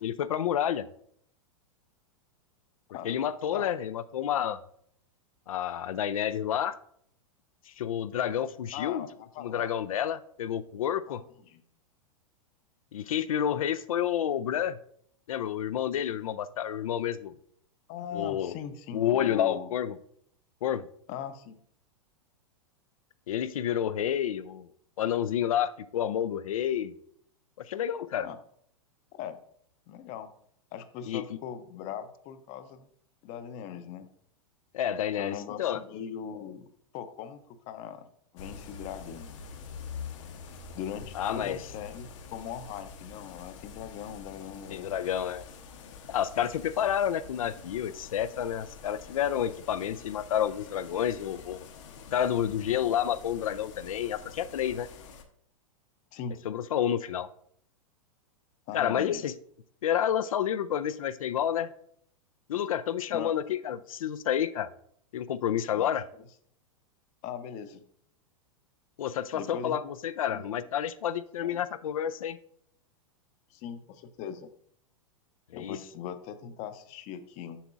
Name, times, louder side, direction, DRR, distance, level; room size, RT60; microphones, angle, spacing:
voice 1, 0.0-0.9 3.0-4.6 5.5-6.8 7.7-9.1 9.4-11.2 12.9-14.8 15.3-17.3 18.1-18.5 18.9-20.0 20.6-20.9 23.3-24.7 25.0-26.9 27.6-28.3 31.1-31.4 34.7-35.8 41.1-41.6 44.7-45.5 46.1-51.7 52.1-54.9 56.4-57.3 58.7-59.3 59.8-61.7 62.5-64.7 65.1-66.0 69.0-72.4 75.5-75.8, left 10 dB, 80° left, 13 dB, 0.4 m, -29 dB
voice 2, 8.7-9.7 11.1-11.6 17.9-19.7 21.1-21.6 28.2-28.4 29.1-29.4 29.9-30.3 30.7-32.9 33.2-34.1 35.1-36.6 36.9-38.0 38.3-39.4 40.7-45.0 56.1-56.4 58.7-59.2 63.1-63.3 65.7-66.0 67.2-67.8 69.3-69.8 70.3-70.6 71.4-71.6 73.5-74.5 75.5-77.6, left 8 dB, 40° left, 11 dB, 0.7 m, -40 dB
sound 1, 38.4-55.2, left 6 dB, 60° left, 0.9 m, -46 dB
7.0 x 5.9 x 2.5 m, 0.65 s
hypercardioid pair, 110°, 17 cm